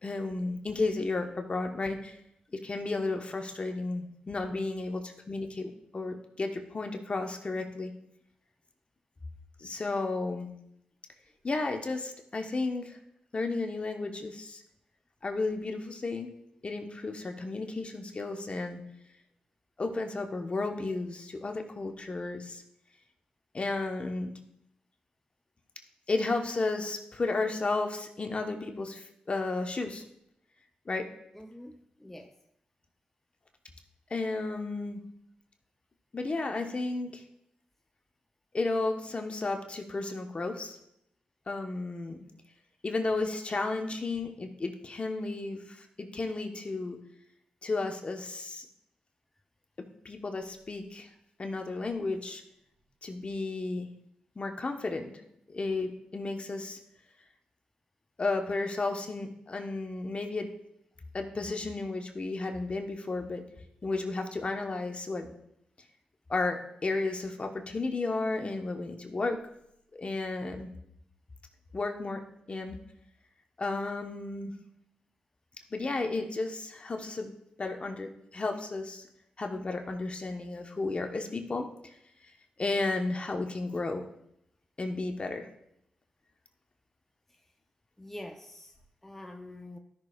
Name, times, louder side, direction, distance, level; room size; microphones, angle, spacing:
voice 1, 0.0-2.2 2.5-7.9 9.6-10.5 11.4-13.0 13.3-14.6 15.2-16.3 16.6-18.8 19.8-22.6 23.5-24.3 26.1-30.0 30.9-31.1 34.1-35.0 36.1-37.2 38.5-40.8 41.5-42.2 42.8-47.0 47.6-48.7 50.0-51.1 51.4-52.4 53.0-53.9 54.3-55.1 55.5-56.8 58.2-60.5 61.1-63.4 63.8-65.3 66.3-69.4 69.9-70.7 71.7-72.2 72.5-72.8 73.6-74.5 75.7-77.3 77.6-79.1 79.4-81.9 82.6-84.1 84.8-85.5, left 3 dB, 45° left, 1.2 m, -33 dB
voice 2, 31.3-32.3 87.3-87.4 88.0-88.8 89.0-89.8, left 1 dB, 10° left, 0.7 m, -45 dB
13.5 x 6.4 x 2.5 m
supercardioid pair, 45°, 3 cm